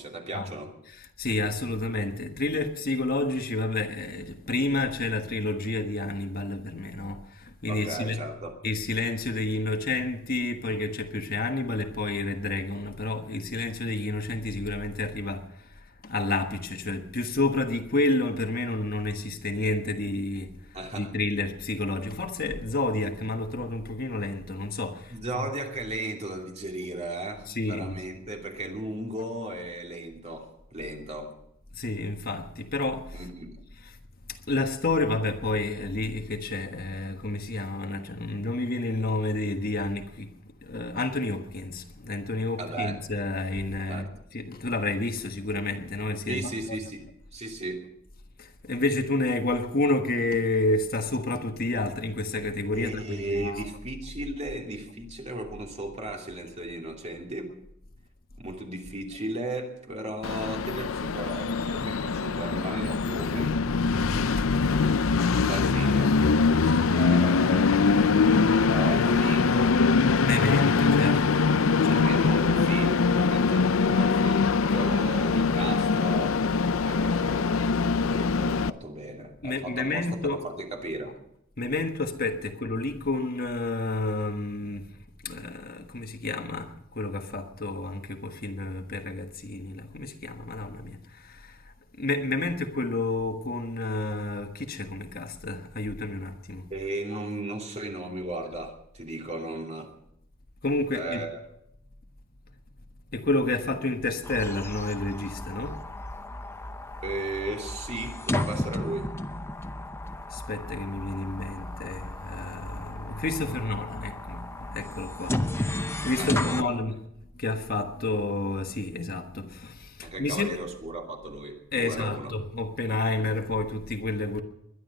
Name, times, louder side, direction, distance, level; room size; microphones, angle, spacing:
voice 1, 0.0-0.8 7.7-8.6 20.7-21.1 25.1-31.3 33.1-33.6 42.6-43.0 43.9-44.1 46.3-47.9 52.7-57.5 58.4-63.6 65.3-66.2 66.9-69.8 71.9-81.1 96.7-99.9 100.9-101.4 107.0-109.1 116.2-116.8 120.0-122.3, right 1 dB, 35° right, 2.8 m, -36 dB
voice 2, 0.8-8.3 8.6-25.5 27.5-28.0 31.7-33.3 33.8-34.0 34.3-46.9 48.4-53.7 63.9-64.5 70.2-71.5 71.8-72.1 79.4-80.4 81.6-96.7 100.6-101.3 103.1-105.8 110.3-117.0 117.3-120.7 121.7-124.4, left 2 dB, 50° left, 1.4 m, -30 dB
Train, 60.2-78.7, left 4 dB, 85° left, 0.6 m, -23 dB
sound 1, 104.2-116.6, left 1 dB, 15° left, 0.7 m, -34 dB
21.5 x 11.5 x 5.5 m
head